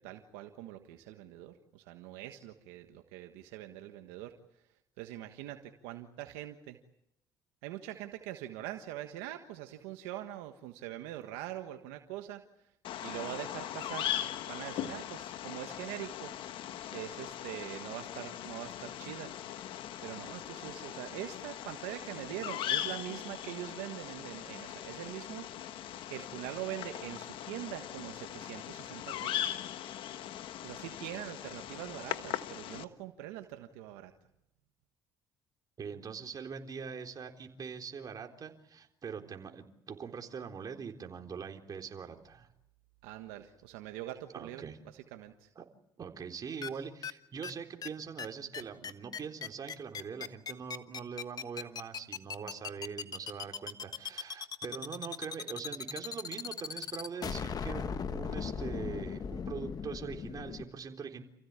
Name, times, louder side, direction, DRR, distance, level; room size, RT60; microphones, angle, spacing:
voice 1, 0.0-4.3 5.0-6.8 7.6-12.4 13.0-14.1 14.5-16.3 16.9-19.3 20.0-25.8 26.1-29.5 30.6-34.1 43.0-44.7 44.9-45.5, right 13 dB, 90° right, 6 dB, 1.4 m, -43 dB
Bird vocalization bird call bird song, 12.8-32.8, left 11 dB, 70° left, 1.3 m, -40 dB
voice 2, 35.8-42.5 44.3-44.8 45.6-45.7 46.0-61.2, right 6 dB, 45° right, 3 dB, 3.8 m, -42 dB
sound 1, 46.6-46.7 47.0-47.1 47.4-47.5 47.8-47.9 48.2-48.3 48.5-60.6, left 7 dB, 45° left, 1.3 m, -38 dB
28.5 x 15.5 x 9.7 m, 0.81 s
supercardioid pair, 75°, 9 cm